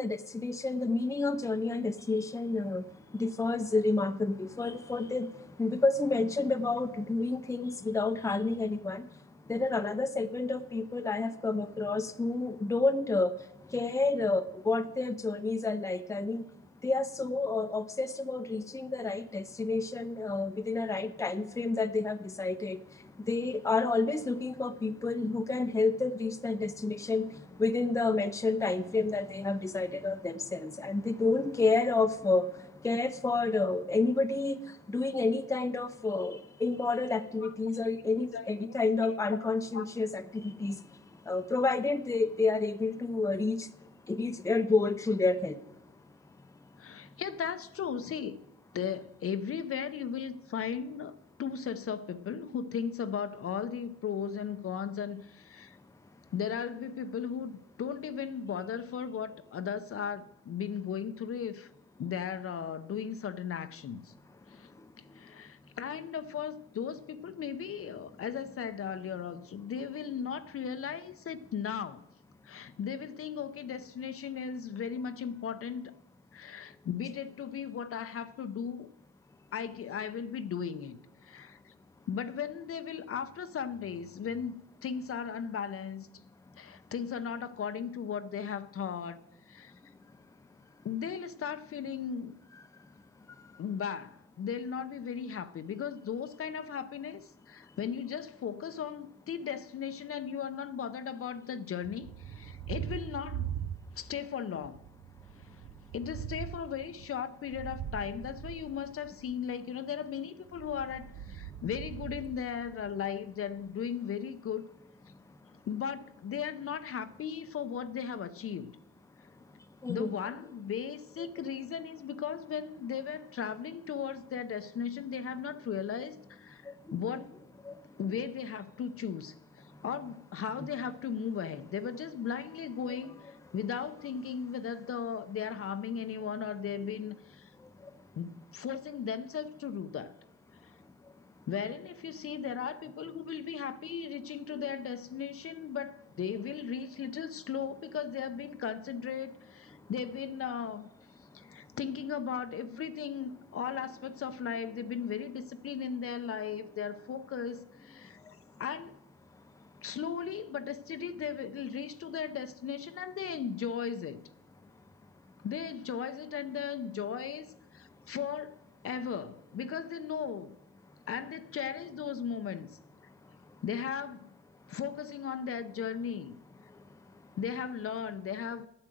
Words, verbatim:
The destination, the meaning of journey and destination uh, differs remarkably. For for the because you mentioned about doing things without harming anyone, there are another segment of people I have come across who don't uh, care uh, what their journeys are like. I mean, they are so uh, obsessed about reaching the right destination uh, within a right time frame that they have decided. They are always looking for people who can help them reach that destination within the mentioned time frame that they have decided on themselves, and they don't care of uh, care for uh, anybody doing any kind of uh, immoral activities or any any kind of unconscientious activities, uh, provided they, they are able to uh, reach reach their goal through their help. Yeah, that's true. See, the, everywhere you will find two sets of people who thinks about all the pros and cons, and there will be people who don't even bother for what others are been going through if they're uh, doing certain actions. And for those people, maybe uh, as I said earlier also, they will not realize it now. They will think, okay, destination is very much important, be it to be what I have to do, I, ca- I will be doing it. But when they will, after some days, when things are unbalanced, things are not according to what they have thought, they'll start feeling bad. They'll not be very happy, because those kind of happiness, when you just focus on the destination and you are not bothered about the journey, it will not stay for long. It will stay for a very short period of time. That's why you must have seen, like, you know, there are many people who are at very good in their uh, lives and doing very good, but they are not happy for what they have achieved. The Mhm. one basic reason is because when they were traveling towards their destination, they have not realized what way they have to choose or how they have to move ahead. They were just blindly going without thinking whether the, they are harming anyone or they've been forcing themselves to do that. Wherein, if you see, there are people who will be happy reaching to their destination, but they will reach little slow because they have been considerate, they've been uh, thinking about everything, all aspects of life, they've been very disciplined in their life, they are focused, and slowly but steady they will reach to their destination and they enjoys it. They enjoys it and they enjoys forever because they know and they cherish those moments. They have focusing on their journey, they have learned, they have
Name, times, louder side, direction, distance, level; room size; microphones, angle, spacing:
voice 1, 0.0-2.8 3.1-5.3 5.6-9.1 9.5-13.3 13.7-16.4 16.8-22.8 23.3-27.3 27.6-32.5 32.8-34.6 34.9-40.8 41.3-43.7 44.1-45.6 119.8-120.1 127.7-127.8, left 3 dB, 10° left, 0.6 m, -29 dB
voice 2, 38.3-39.4 39.7-39.8 46.8-48.4 48.7-55.8 56.3-61.7 62.0-64.1 64.5-64.7 65.2-72.0 72.4-75.9 76.3-78.9 79.5-81.7 82.1-86.1 86.6-89.2 89.5-89.7 90.8-92.4 93.6-103.5 104.0-104.8 105.9-114.7 115.7-118.7 119.9-127.3 128.0-129.3 129.8-137.5 138.2-140.1 140.6-140.7 141.5-150.9 151.3-158.2 158.6-158.9 159.8-164.2 165.4-167.5 167.7-168.5 168.8-170.6 171.1-172.7 173.6-174.3 174.7-176.4 177.4-178.7, left 7 dB, 50° left, 0.7 m, -37 dB
Thunder, 101.8-104.3 104.6-109.4 110.5-113.1, right 10 dB, 45° right, 0.6 m, -42 dB
8.8 x 8.6 x 7.7 m
cardioid pair, 90°, 30 cm